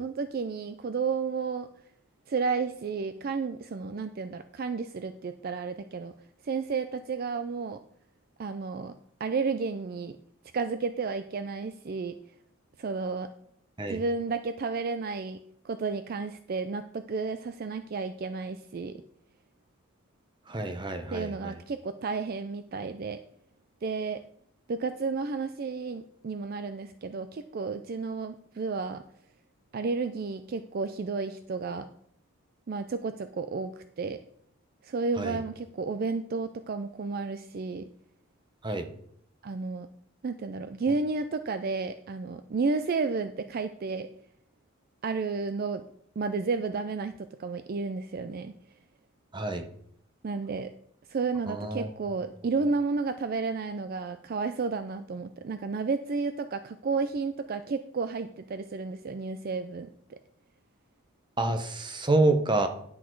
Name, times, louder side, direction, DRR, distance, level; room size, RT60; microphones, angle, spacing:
voice 1, 0.0-1.7 2.3-6.1 6.4-7.8 8.4-8.9 9.2-10.2 10.5-12.1 12.8-13.3 13.9-15.4 15.6-18.9 21.1-23.2 23.8-24.2 24.7-29.0 29.7-31.9 32.7-34.2 34.8-37.9 39.4-39.9 40.2-44.1 45.0-45.8 46.2-48.5 50.2-50.7 51.1-60.2, right 4 dB, 45° right, 10 dB, 0.4 m, -32 dB
voice 2, 20.5-21.5 35.2-35.4 38.6-38.9 49.3-49.6 51.5-51.9 61.4-62.7, right 2 dB, 20° right, 7 dB, 0.8 m, -27 dB
10.5 x 6.2 x 4.6 m, 0.70 s
head